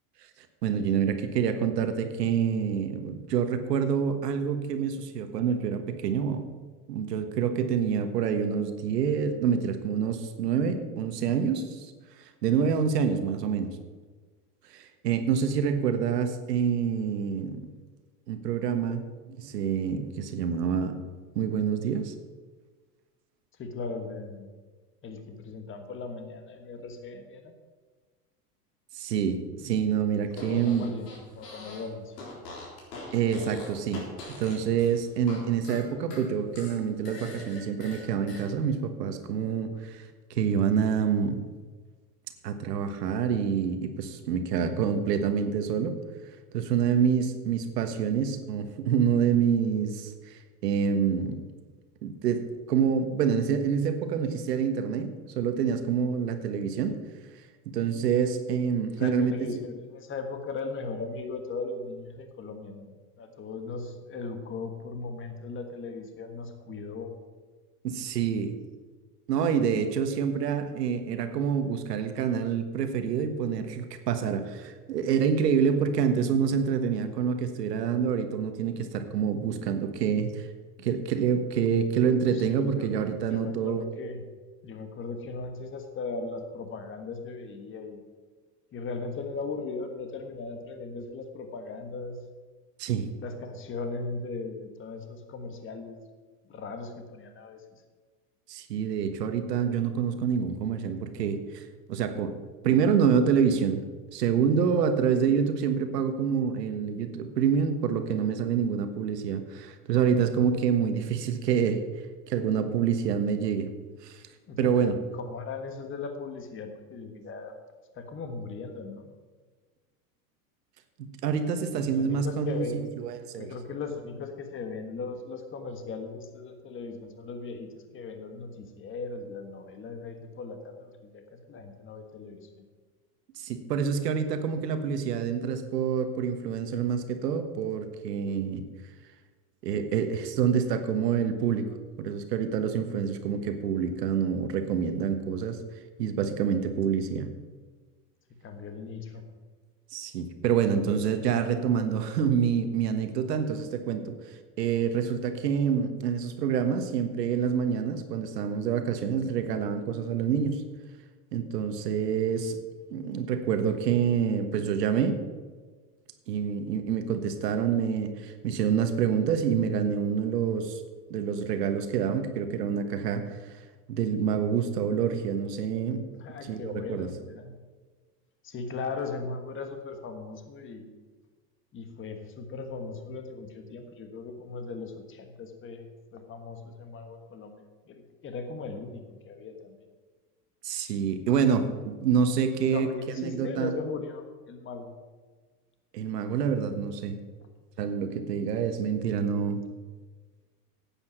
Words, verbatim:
Bueno, Gina, mira que quería contarte que yo recuerdo algo que me sucedió cuando yo era pequeño. Yo creo que tenía por ahí unos diez, no mentiras, como unos nueve, once años, de nueve a once años más o menos. Eh, no sé si recuerdas eh, un programa que se, que se llamaba Muy Buenos Días. Sí, claro, el, el que presentaban por la mañana en R C N era Sí, sí, no, mira que... con mm, Amalia, con Ramón Gómez. Eh, Exacto, sí. Entonces, en, en esa época, pues yo generalmente las vacaciones siempre me quedaba en casa. Mis papás como que iban a, mm, a trabajar y, y, pues me quedaba completamente solo. Entonces, una de mis, mis pasiones, o uno de mis... em, de- como, bueno, en, ese- en esa época no existía el internet, solo tenías como la televisión. Entonces, em, Sí, la generalmente... televisión en esa época era el mejor amigo de todos los niños en Colombia. A todos nos educó por momentos la televisión, nos cuidó. Sí, no, y de hecho siempre eh, era como buscar el canal preferido y poner lo que pasara. Era increíble porque antes uno se entretenía con lo que estuviera dando, ahorita uno tiene que estar como buscando que, que, que, le- que- que lo entretenga Sí, porque ya total. ahorita Yo me no acuerdo todo. que, yo me acuerdo que uno antes hasta las propagandas se veía y, y realmente no era aburrido, uno terminaba aprendiéndose las propagandas, las Sí, canciones de, de todos esos comerciales raros que ponían a veces. sí, de hecho ahorita yo no conozco ningún comercial porque, o sea, co- primero no veo televisión, segundo a través de YouTube siempre pago como el YouTube Premium por lo que no me sale ninguna publicidad. Entonces ahorita es como que muy difícil que, que alguna publicidad me llegue. Pero Oye, ¿y bueno, cómo harán esos de la publicidad? Porque ya está como muriendo, ¿no? ahorita se está Los haciendo más únicos con que los ven, yo creo que influencers. los únicos que se ven los, los comerciales estos de televisión son los viejitos que ven los noticieros y las novelas ahí tipo por la tarde, porque ya casi la gente no ve televisión. Sí, por eso es que ahorita como que la publicidad entra es por, por influencer más que todo porque eh, eh, es donde está como el público. Por eso es que ahorita los influencers como que publican o recomiendan cosas y es básicamente publicidad. Se cambió el nicho. Sí, pero bueno, entonces ya retomando mi, mi anécdota, entonces te cuento. Eh, resulta que mm, en esos programas, siempre en las mañanas, cuando estábamos de vacaciones, le regalaban cosas a los niños. Entonces, mm, recuerdo que pues yo llamé y, y- y me contestaron, me, me hicieron unas preguntas y me gané uno de los, de los regalos que daban, que creo que era una caja del mago Gustavo Lorgia, no sé ¡Ah, si qué lo bueno! recuerdas. Sí, claro, ese mago era súper famoso y, y fue súper famoso durante mucho tiempo. Yo creo que como desde los ochentas fue, fue famoso ese mago en Colombia. Era, era como el único que había también. Sí, y bueno, no sé qué, ¿Todavía qué existe o ya se anécdota. murió el mago? El mago, la verdad, no sé. O sea, lo que te diga es mentira, no.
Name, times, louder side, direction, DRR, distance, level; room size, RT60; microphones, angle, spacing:
voice 1, 0.6-6.5 6.9-11.9 12.2-13.7 14.7-17.7 18.3-21.0 21.3-22.1 28.9-30.8 33.1-41.4 42.4-46.0 46.5-51.4 52.0-57.0 57.7-59.3 67.8-68.6 69.3-80.5 80.8-83.8 92.8-93.1 98.5-101.6 101.9-102.3 102.6-103.8 104.1-111.8 112.3-113.7 114.0-114.2 114.6-114.9 121.0-123.5 133.4-138.6 139.6-141.7 142.0-145.6 146.0-147.3 149.9-154.2 154.6-160.6 161.3-162.6 162.9-165.2 166.3-170.8 171.1-173.5 173.9-176.1 176.4-177.1 190.6-192.9 193.2-193.7 195.9-197.2 197.8-199.6, right 7 dB, 90° right, 8 dB, 1.3 m, -27 dB
voice 2, 23.6-24.6 25.0-27.5 30.4-31.1 31.4-32.1 59.0-67.1 82.3-82.9 83.3-84.2 84.6-88.0 88.7-92.2 93.2-96.0 96.5-97.8 114.5-117.5 117.9-119.2 121.7-122.8 123.3-132.7 148.4-149.2 176.1-177.5 178.4-180.9 181.7-189.8 191.8-191.9 192.7-194.9, left 4 dB, 25° left, 6 dB, 1.4 m, -38 dB
Fart, 30.3-31.9 32.1-35.4 35.6-38.4, left 3 dB, 90° left, 4.0 m, -43 dB
10.0 x 8.8 x 6.1 m, 1.4 s
supercardioid pair, 125°, 47 cm